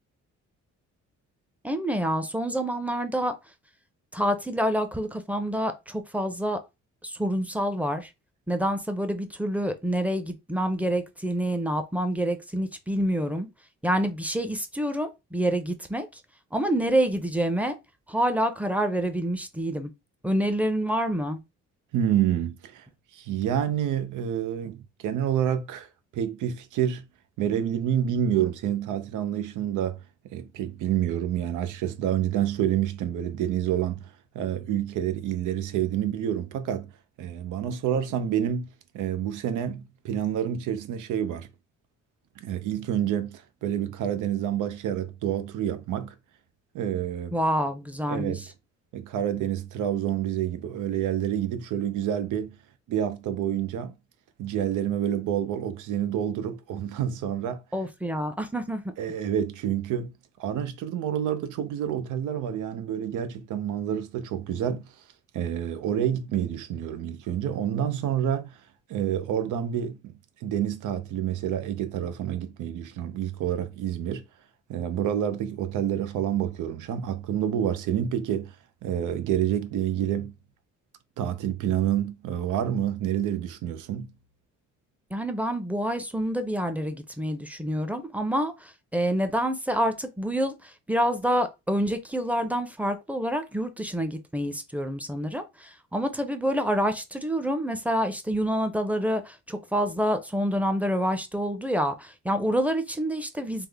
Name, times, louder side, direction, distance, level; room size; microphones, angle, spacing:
voice 1, 1.6-3.4 4.1-6.6 7.0-8.1 8.5-13.5 13.8-16.1 16.5-17.8 18.1-19.9 20.2-21.4 47.3-48.4 57.7-58.9 85.1-103.7, equal, 5° right, 0.6 m, -27 dB
voice 2, 21.9-22.9 23.1-25.9 26.1-27.0 27.4-30.0 30.3-36.9 37.2-38.7 38.9-41.5 42.4-46.1 46.7-47.4 48.1-48.5 48.9-52.6 52.9-53.9 54.4-57.6 59.0-60.1 60.4-64.8 65.3-68.6 68.9-74.2 74.7-78.5 78.8-80.3 81.2-84.1, right 10 dB, 85° right, 0.7 m, -28 dB
3.5 x 2.0 x 3.4 m
cardioid pair, 90°, 30 cm